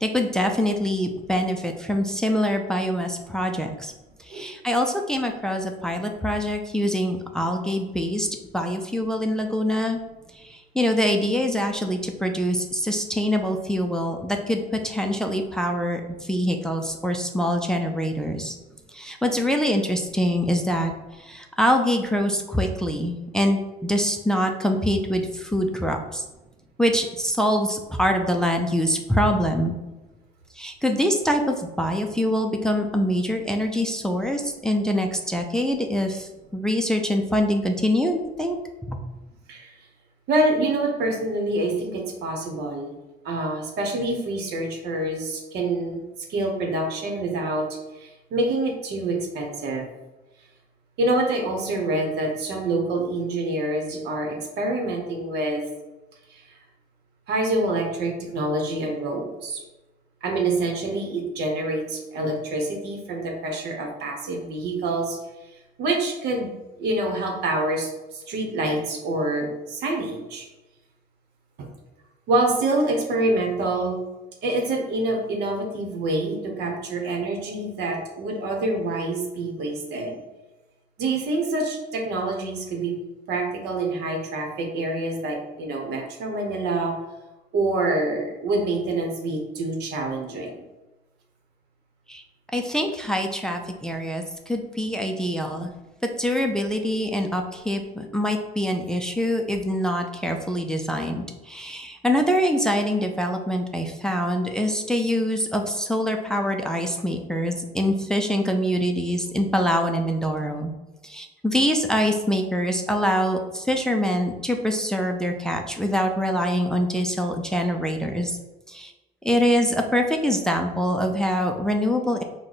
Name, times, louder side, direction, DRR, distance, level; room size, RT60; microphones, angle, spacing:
voice 1, 0.0-3.9 4.2-8.3 8.5-10.0 10.3-18.5 18.9-20.9 21.2-26.2 26.8-29.7 30.6-38.6 38.9-39.0 92.1-92.2 92.5-95.7 96.2-110.7 111.0-118.4 118.7-118.9 119.2-122.2, equal, 5° left, 3 dB, 0.4 m, -24 dB
voice 2, 40.3-43.0 43.2-46.0 46.3-47.7 47.9-49.9 51.0-55.7 56.3-56.4 57.3-59.6 60.2-65.2 65.8-66.5 66.8-70.5 71.6-71.7 72.3-74.0 74.4-80.2 81.0-82.9 83.3-86.9 87.5-90.5, right 2 dB, 80° right, 2 dB, 0.9 m, -26 dB
4.7 x 2.2 x 3.9 m, 1.1 s
cardioid pair, 110°, 17 cm